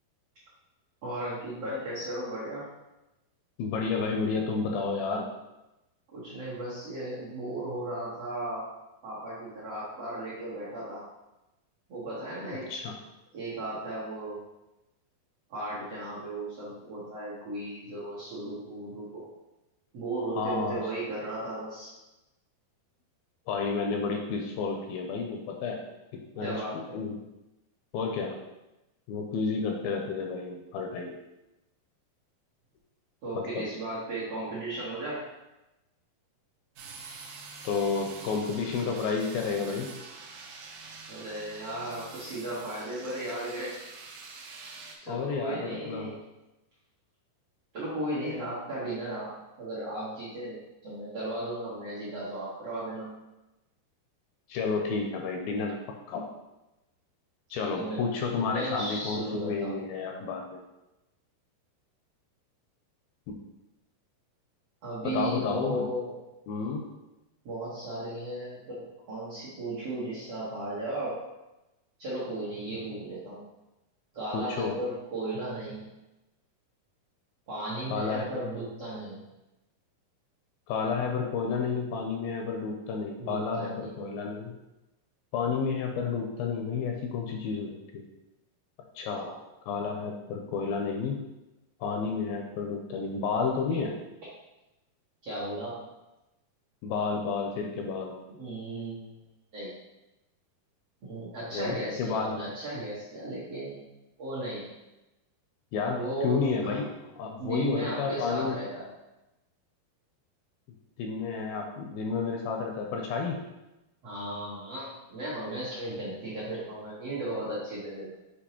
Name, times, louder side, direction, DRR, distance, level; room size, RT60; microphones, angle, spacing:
voice 1, 1.0-2.7 6.1-8.7 9.0-11.0 11.9-12.7 13.3-14.5 15.5-19.3 19.9-21.9 26.4-27.0 33.2-35.3 41.1-43.8 45.0-46.2 47.7-53.1 57.6-58.1 58.4-59.8 64.8-66.1 67.4-71.3 72.0-73.4 74.1-75.8 77.5-79.2 83.2-83.9 89.1-89.3 95.2-95.8 98.4-99.2 99.5-99.7 101.0-103.8 104.2-104.7 105.9-106.4 107.4-108.9 114.0-118.1, right 1 dB, 60° right, -10 dB, 1.7 m, -35 dB
voice 2, 3.6-5.3 12.7-12.9 20.3-20.8 23.5-25.8 26.4-26.6 26.9-27.2 27.9-28.4 29.1-31.1 33.3-33.6 37.6-39.9 45.1-46.1 54.5-56.3 57.5-60.6 63.3-63.4 65.0-65.9 66.5-66.9 74.3-74.7 77.9-78.3 80.7-84.5 85.3-88.1 89.0-89.3 89.7-91.2 91.8-94.0 96.8-98.1 101.5-102.4 105.7-108.6 111.0-113.4, left 5 dB, 80° left, 2 dB, 2.2 m, -31 dB
sound 1, 36.8-45.0, right 4 dB, 90° right, 1.7 m, -46 dB
6.9 x 4.5 x 3.0 m, 0.97 s
omnidirectional pair, 4.5 m